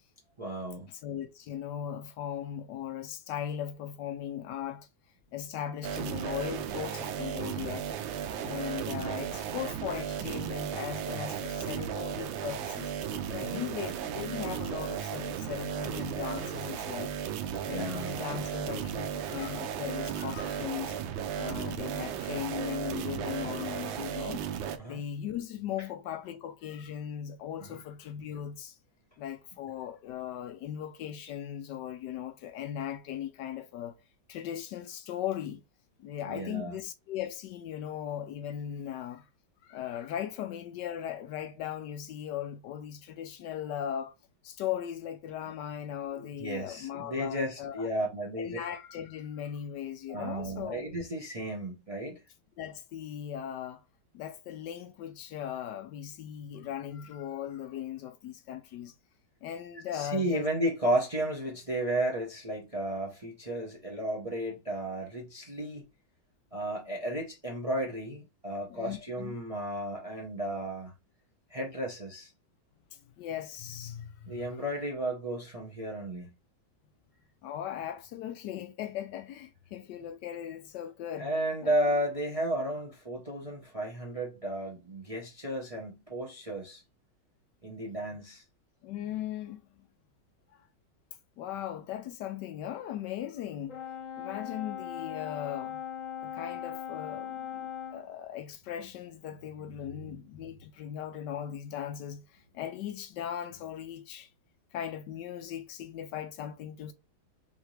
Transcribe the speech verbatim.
Wow. So it's, you know, a form or a style of performing art established in the royal court of India. And uh, it's both for entertainment as well as for ceremonial purposes. Like we, did- we have a lot of such ceremonial dances as well. Like these Yeah. dances that used to do for various hospitals, uh, they had training and training organized, you know. They Uh-huh. use it more for public occasions, also for tributes, like for uh, invocations, or you know, to enact any kind of a traditional story. Yeah, I think Yeah. this we have seen, you know, even uh, uh, right from India, right, right down, you see all, all these traditional uh, stories like the Ramayana or the uh, Yes. They just, Mahabharata yeah, they just, enacted in many ways, you know. uh, So it is the same, right? that's the uh, that's the link which uh, we see running through all the veins of these countries, and uh, See, there's even the costumes which they wear, it's like uh, features elaborate, uh, richly, uh, e- rich embroidery, uh, Mhm. costume, uh, and uh, headdresses. Yes. The embroidery work goes from here only. Oh, absolutely. If you look at it, it's so good. And uh, they have around four thousand five hundred uh, gestures and postures in the dance. Mm, wow, that is something, oh, amazing. Imagine the uh, the kind of uh, uh, expressions that they would l- need to bring out in all these dances, and each dance or each kind of music signified something to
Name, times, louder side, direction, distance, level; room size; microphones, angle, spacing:
voice 1, 0.4-0.9 13.3-13.6 17.7-18.2 24.8-25.0 27.6-27.8 36.2-36.8 46.1-48.6 50.1-52.2 59.7-65.8 66.5-70.9 71.5-72.3 74.3-76.3 81.2-86.8 87.6-88.4 100.1-100.2, right 1 dB, 30° right, 0.7 m, -33 dB
voice 2, 0.9-4.9 5.3-7.9 8.4-12.9 13.3-17.2 17.7-24.5 24.8-28.8 29.2-34.0 34.3-35.6 36.0-39.2 39.6-44.1 44.4-47.9 48.4-50.8 52.6-53.8 54.1-58.9 59.4-60.5 68.7-69.3 72.9-74.5 77.4-81.3 81.6-81.7 88.8-89.9 90.5-90.6 91.4-93.8 94.2-95.8 96.2-104.3 104.7-106.9, left 10 dB, 75° left, 1.1 m, -38 dB
sound 1, 5.8-24.8, right 8 dB, 85° right, 1.4 m, -35 dB
Brass instrument, 93.7-98.1, left 9 dB, 50° left, 1.1 m, -39 dB
5.6 x 2.8 x 3.2 m
omnidirectional pair, 2.0 m